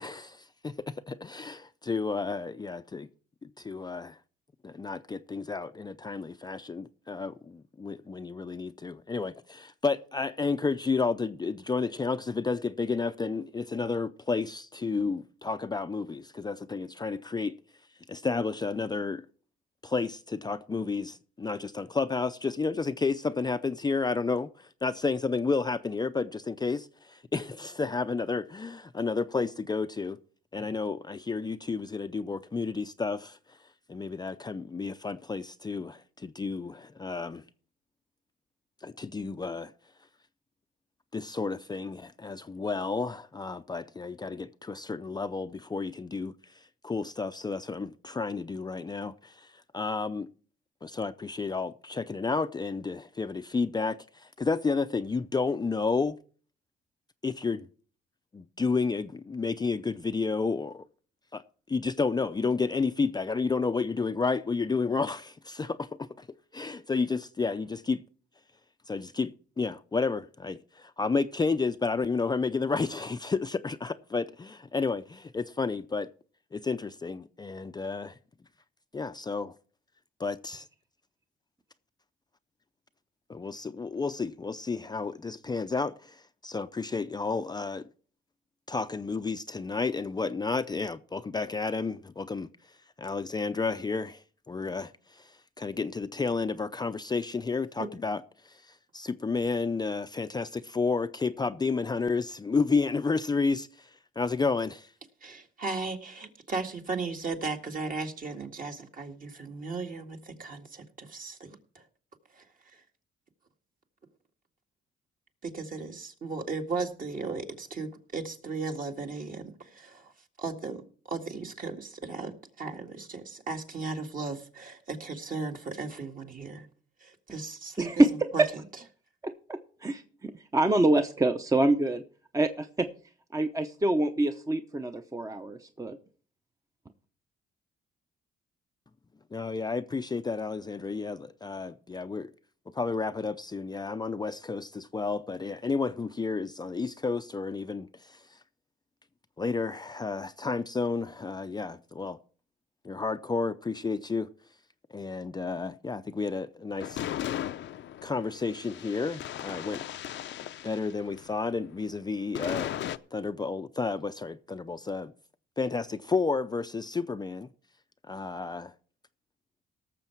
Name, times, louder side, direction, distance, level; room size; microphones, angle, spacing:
voice 1, 0.0-3.1 3.6-4.2 4.6-17.5 18.1-19.2 19.8-30.2 30.5-33.6 33.9-37.4 38.8-39.7 41.1-50.3 50.8-56.2 57.2-57.7 58.3-60.9 61.3-61.4 61.7-66.3 66.5-68.0 68.9-76.1 76.5-78.1 78.9-79.5 80.2-80.7 83.3-87.9 88.7-92.5 93.0-104.9 139.3-142.3 142.7-148.4 149.4-152.2 152.8-154.3 154.9-157.0 158.0-159.8 160.6-162.7 163.1-165.1 165.6-167.5 168.1-168.7, left 4 dB, 20° left, 0.5 m, -31 dB
voice 2, 105.2-111.5 112.3-112.4 115.4-120.1 120.4-126.7 127.0-127.9 128.3-128.4, right 3 dB, 45° right, 2.0 m, -36 dB
voice 3, 127.8-128.1 128.4-128.5 129.2-132.0 132.3-132.9 133.3-136.0, right 2 dB, 15° right, 0.8 m, -26 dB
sound 1, 156.8-161.6 162.3-163.0, left 12 dB, 70° left, 0.5 m, -37 dB
18.0 x 7.0 x 4.5 m
cardioid pair, 90°, 20 cm